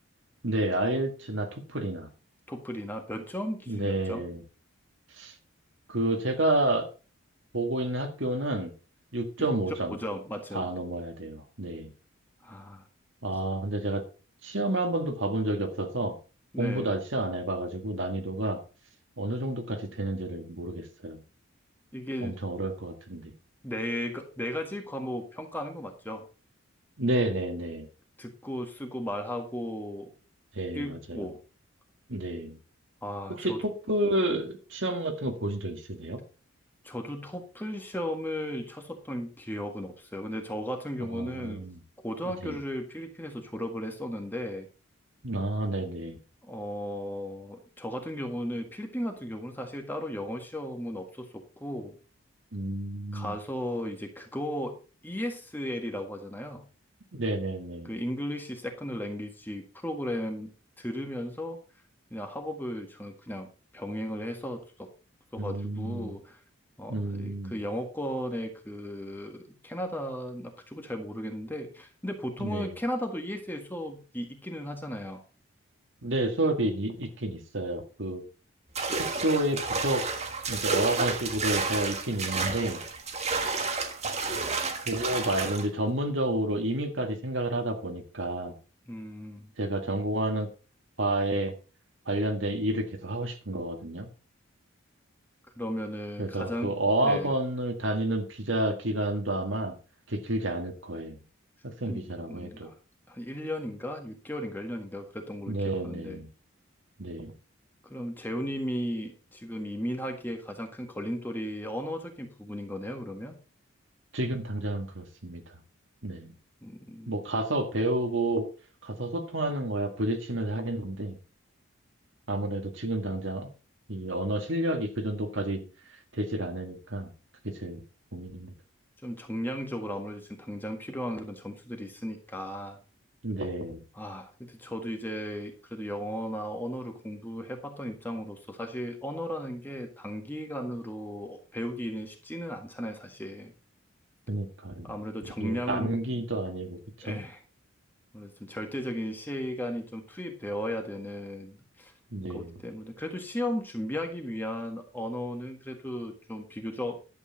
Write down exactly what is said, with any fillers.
네, 아이엘츠나 토플이나. 토플이나 몇 점? 기준이 몇 점? 네, 그 제가 보고 있는 학교는 육 점 육 점 오 점 오 점 다 맞죠? 넘어야 돼요. 네. 아, 아, 근데 제가 시험을 한 번도 봐본 적이 없어서 공부도 네. 아직 안 해봐가지고 난이도가 어느 정도까지 되는지를 모르겠어요. 이게 엄청 어려울 것 같은데. 네, 가- 네 가지 과목 평가하는 거 맞죠? 네네네. 듣고 쓰고 말하고 네, 네, 맞아요. 읽고. 네. 아, 혹시 저, 토플 시험 같은 거 보신 적 있으세요? 저도 토플 시험을 쳤었던 기억은 없어요. 근데 저 같은 경우는 어, 네. 고등학교를 필리핀에서 졸업을 했었는데, 아, 네네. 어, 저 같은 경우는 필리핀 같은 경우는 사실 따로 영어 시험은 없었었고, 음, 가서 이제 그거 이에스엘이라고 하잖아요. 네네네. 그 English Second Language 프로그램 들으면서 그냥 학업을 저는 그냥 병행을 음, 했었어가지고 어, 그 음, 영어권의 그 캐나다나 그쪽은 잘 모르겠는데 근데 보통은 네. 캐나다도 이에스엘 수업이 있기는 하잖아요. 네, 수업이 이- 있긴 있어요. 그 학교의 부속 이제 어학원식으로 되어 있긴 있는데 그거 말고 이제 전문적으로 임의까지 생각을 하다 보니까 음, 제가 전공하는 과에 관련된 일을 계속 하고 싶은 거거든요. 그러면은 그래서 그 가장 네, 어학원을 다니는 비자 기간도 아마 그렇게 길지 않을 거예요. 학생 한, 비자라고 음, 해도. 한 일 년인가 육 개월인가 일 년인가 그랬던 걸로 네, 기억하는데 네, 네. 그럼 재우님이 지금 이민하기에 가장 큰 걸림돌이 언어적인 부분인 거네요, 그러면? 지금 당장은 그렇습니다. 네. 음, 뭐 가서 배우고 가서 소통하는 거야 부딪히면서 하겠는데 아무래도 지금 당장 이 언어 실력이 그 정도까지 되질 않으니까 그게 제일 고민입니다. 좀 정량적으로 아무래도 지금 당장 필요한 그런 점수들이 있으니까. 네, 아, 근데 저도 이제 그래도 영어나 언어를 공부해봤던 입장으로서 사실 언어라는 게 단기간으로 배우기는 쉽지는 않잖아요, 사실. 그러니까 아무래도 이게 정량, 암기도 아니고 예, 그쵸? 아무래도 좀 절대적인 시간이 좀 투입되어야 되는 네, 거기 때문에. 그래도 시험 준비하기 위한 언어는 그래도 좀 비교적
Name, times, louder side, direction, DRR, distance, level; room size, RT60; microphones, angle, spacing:
voice 1, 0.4-2.1 3.7-4.4 5.1-5.4 5.9-6.9 7.5-8.7 9.1-10.0 10.5-11.9 13.2-14.0 14.4-16.2 16.6-18.6 19.2-21.2 22.2-23.3 27.0-27.9 30.5-31.3 32.1-32.6 33.3-36.2 41.0-41.8 42.2-42.6 45.2-46.2 52.5-53.4 57.1-57.9 65.4-66.2 66.9-67.6 72.4-72.7 76.0-78.3 79.0-80.0 80.5-82.8 84.9-88.5 89.6-90.5 91.0-91.5 92.1-94.1 96.2-99.8 100.1-101.2 101.6-102.7 105.5-106.3 107.0-107.3 114.1-115.6 116.0-116.3 117.1-118.5 118.8-121.2 122.3-123.5 123.9-125.7 126.1-127.1 127.4-127.8 128.1-128.5 133.2-133.8 144.3-144.9 145.2-147.2 152.1-152.6, right 1 dB, 65° right, 5 dB, 1.9 m, -30 dB
voice 2, 2.5-4.3 9.9-10.7 12.4-12.8 16.5-16.9 21.9-22.3 23.6-26.3 28.2-30.1 30.7-31.4 33.0-33.6 36.8-41.6 42.0-44.7 46.4-52.0 53.1-56.7 57.8-60.5 60.8-61.6 62.1-64.9 65.3-66.4 66.8-75.2 88.9-89.5 95.5-96.7 97.0-97.3 101.9-102.0 102.3-102.7 103.1-106.2 107.8-113.4 116.6-117.1 129.0-132.8 133.9-143.5 144.8-146.0 147.0-147.4 148.1-151.9 152.3-157.0, equal, 10° left, 4 dB, 1.6 m, -35 dB
sound 1, 78.8-85.7, right 4 dB, 30° right, 1.4 m, -31 dB
11.5 x 8.4 x 4.2 m, 0.34 s
head